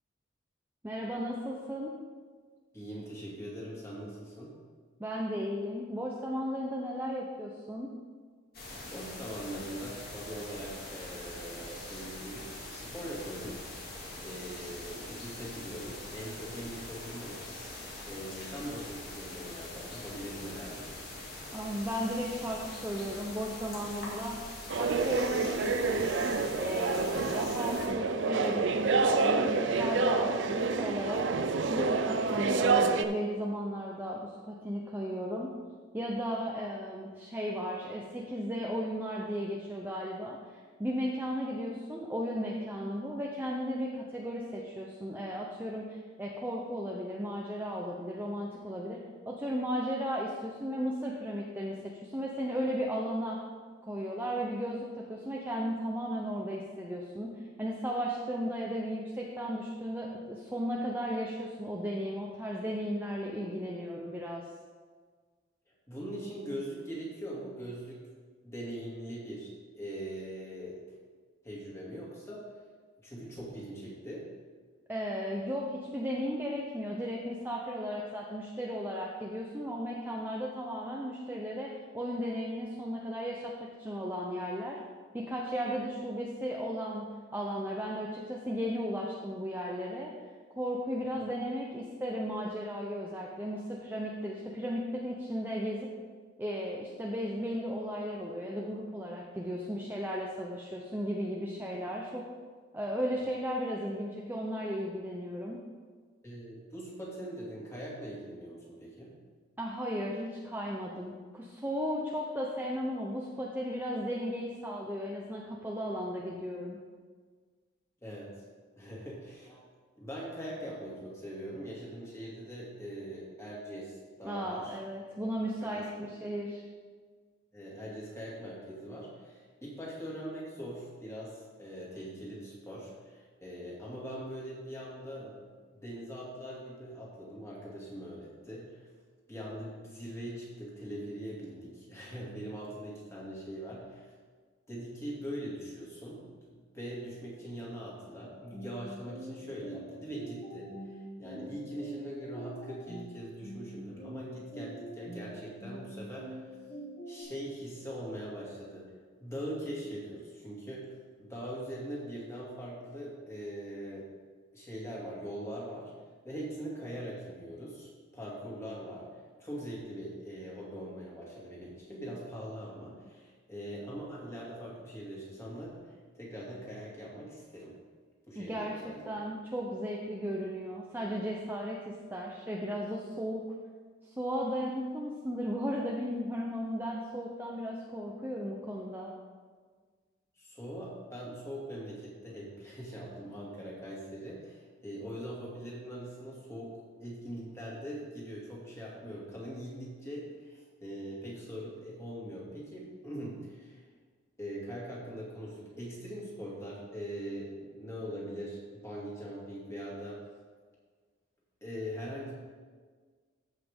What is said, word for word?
Merhaba, nasılsın? İyiyim, teşekkür ederim. Sen nasılsın? Ben de iyiyim. Boş zamanlarında neler yapıyorsun? Boş zamanlarımda hobi olarak eee, spor yapıyorum. Eee fitness'e gidiyorum. En çok en çok hobiim eee çıkamıyorum bu konularda. Hobilerim neler? Aa, Ben direkt şarkı söylüyorum boş zamanlarımda. Şarkı söylemeyi seviyorum. Ee, daha e, yani aktivite olarak hani belirli zamanlarda buz pateni kayıyorum. Ya da e, şey var, e, sekiz D oyunlar diye geçiyor galiba. Bir mekana gidiyorsun, oyun mekanı bu ve kendine bir kategori seçiyorsun. E, atıyorum e, korku olabilir, macera olabilir, romantik olabilir. Atıyorum macera istiyorsun ve Mısır piramitlerini seçiyorsun ve seni öyle bir alana koyuyorlar ve bir gözlük takıyorsun ve kendini tamamen orada hissediyorsun. Hani savaştığında ya da bir yüksekten düştüğünde sonuna kadar yaşıyorsun o deneyimi, o tarz deneyimlerle ilgileniyorum biraz. Bunun için gözlük gerekiyor mu? Gözlük deneyimli bir eee tecrübe mi yoksa? Çünkü çok ilgimi çekti. Ee, Yok, hiçbir deneyim gerekmiyor. Direkt misafir olarak zaten müşteri olarak gidiyorsun ve o mekanlarda tamamen müşterilere oyun deneyiminin sonuna kadar yaşatmak için olan yerler. Birkaç yerde de şubesi olan alanlar. Ben de açıkçası yeni ulaştım bu yerlere. Korkuyu biraz denemek isterim, macerayı özellikle. Mısır piramitleri, işte piramitlerin içinde gezip e, işte be- belli olaylar oluyor ya da grup olarak gidiyorsun, bir şeylerle savaşıyorsun gibi gibi şeyler. Çok ee, öyle şeyler biraz ilgimi çekiyor. Onlarla ilgileniyorum. Eee, buz pateni dedin. Kayakla ilgileniyor musun peki? Ah, hayır, hiç kaymadım. Soğuğu çok da sevmem ama buz pateni biraz dengeyi sağlıyor. En azından kapalı alanda gidiyorum. Evet. Ben kayak yapmayı çok seviyorum. Yaşadığım şehirde de e, Erciyes Dağı Aa, var. evet. Buna Erciyes, müsait bir şehir. e, Erciyes Kayak Merkezi var. İlk başta öğrenmek zor. Biraz e, tehlikeli bir spor. E, ama ben böyle bir anda denize atlar gibi atladım. Arkadaşım öğretti. Bir anda zirveye çıktık. Teleferiğe bindik. Benim altımda iki tane şey var. Dedi ki böyle düşüyorsun ve düşmek için yana atla. Yavaşlamak için şöyle yap dedi ve gitti. Yani ilk inişimde rahat kırk elli kez düşmüşümdür ama git gel git gel gerçekten bu sefer şey hissi olmaya başladı. Dağı keşfediyoruz çünkü dağ üzerinde birden farklı eee, şeyler var, yollar var ve hepsini kayarak iniyoruz. Parkurlar var. Çok zevkli bir eee, hobi olmaya başladı benim için. Biraz pahalı ama. Eee, ama ileride farklı bir şehirde yaşasam da tekrardan kayak yapmak isterim. Bu şehirde olsam tabii. Gerçekten çok zevkli görünüyor. Sadece cesaret ister. Şey, biraz da soğuk. Soğuğa dayanıklı mısındır bu arada bilmiyorum ama ben soğuktan biraz korkuyorum bu konuda. Soğuğa ben soğuk memlekette hep şey yaptım Ankara, Kayseri. E, o yüzden hobilerimin arasına soğuk etkinliklerde giriyor. Çok şey yapmıyorum. Kalın giyindikçe e, pek sorun e, olmuyor. Peki e, kayak hakkında konuştuk. Ekstrem sporlar e, ne olabilir? Bungee jumping veya da e, herhangi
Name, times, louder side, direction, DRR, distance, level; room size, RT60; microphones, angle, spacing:
voice 1, 0.8-1.9 5.0-7.9 21.5-24.4 24.8-26.1 26.6-31.2 31.7-35.5 35.9-49.0 49.3-51.8 52.0-53.4 53.9-64.4 74.9-83.5 83.8-84.8 85.1-87.1 87.3-90.1 90.6-95.9 96.4-102.2 102.7-105.6 109.6-116.8 124.2-126.6 178.3-183.4 184.0-189.1, equal, 10° right, -3 dB, 0.7 m, -35 dB
voice 2, 2.7-4.5 8.9-13.6 14.2-17.4 18.1-21.0 65.9-68.0 68.4-70.8 71.4-72.4 73.0-74.3 106.2-109.1 118.0-118.3 118.8-119.6 120.0-124.8 125.1-125.2 125.6-125.7 127.5-138.9 139.3-144.1 144.7-156.6 157.1-158.9 159.2-160.9 161.2-164.1 164.5-165.9 166.2-169.1 169.4-177.7 178.3-179.1 190.4-203.8 204.4-210.2 211.6-212.3, equal, 15° left, -5 dB, 2.4 m, -42 dB
sound 1, 8.5-27.9, left 2 dB, 55° left, 2.4 m, -43 dB
sound 2, 24.7-33.0, right 4 dB, 70° right, 0.5 m, -28 dB
sound 3, 148.5-157.2, right 1 dB, 40° left, 2.9 m, -45 dB
14.0 x 5.7 x 3.7 m, 1.5 s
head